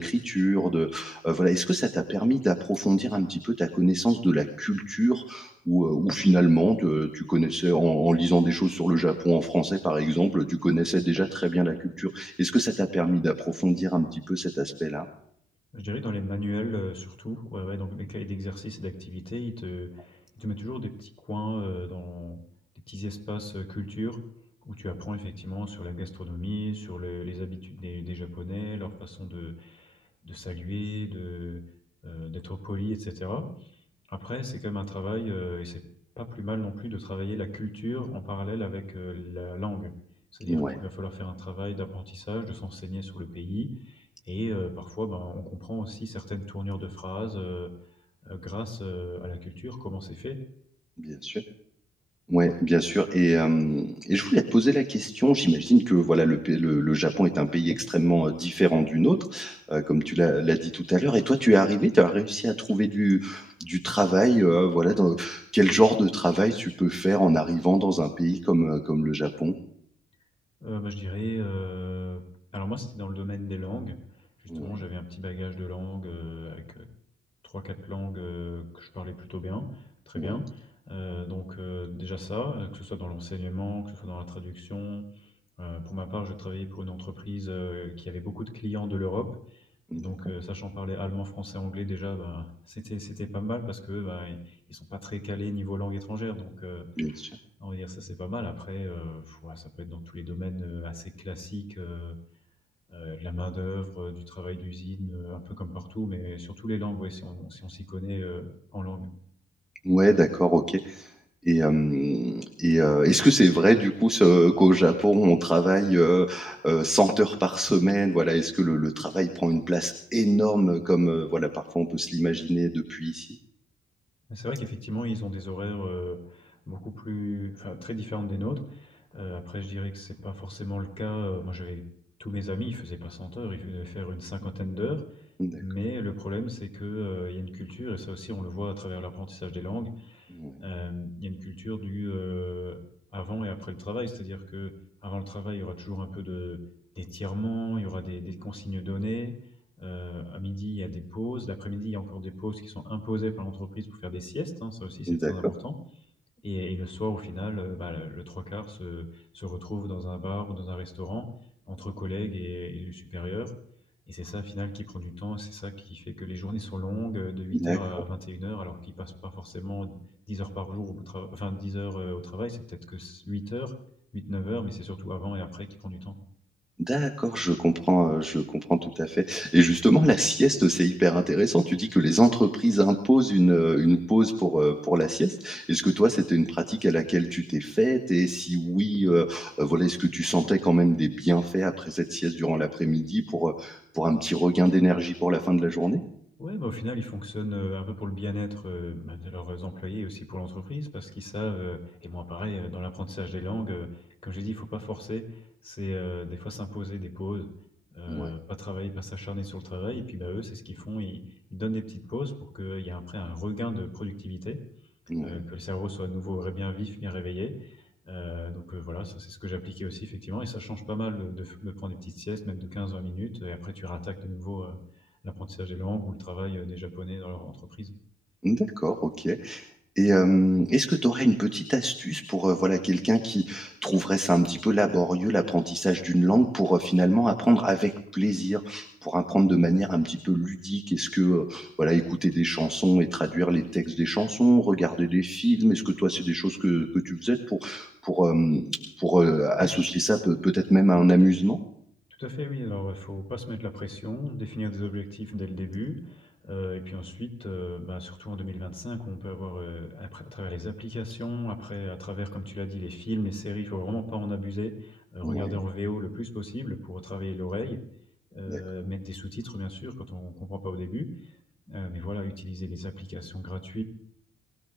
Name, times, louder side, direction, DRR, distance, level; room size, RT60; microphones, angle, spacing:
voice 1, 0.0-15.1 40.5-40.8 51.0-51.4 52.3-69.5 74.5-74.7 80.2-80.3 89.9-90.0 97.0-97.3 109.8-111.1 111.4-123.3 135.4-135.6 140.3-140.5 155.1-155.5 167.6-167.8 176.9-196.0 208.1-208.3 215.1-215.4 228.4-229.6 230.0-251.6 265.2-265.5 268.5-268.6, right 1 dB, 5° right, 3 dB, 1.4 m, -23 dB
voice 2, 15.7-22.4 22.9-24.2 24.6-31.6 32.0-33.5 34.1-35.8 36.2-39.9 40.4-47.7 48.2-50.4 70.6-72.2 72.5-74.0 74.4-76.9 77.4-85.3 85.6-89.3 89.5-89.7 89.9-97.3 97.6-102.2 102.9-109.1 124.3-131.8 132.2-135.3 135.6-142.8 143.1-144.7 145.0-146.6 147.0-149.3 149.8-155.8 156.4-161.3 161.7-163.5 164.1-170.0 170.3-173.7 174.1-176.2 196.4-207.5 207.9-211.2 211.5-214.6 215.2-224.8 225.2-227.9 249.6-249.7 252.2-267.8 268.3-271.4 271.7-273.8, left 1 dB, 30° left, 5 dB, 3.8 m, -35 dB
24.5 x 17.0 x 2.6 m, 0.66 s
cardioid pair, 90°, 20 cm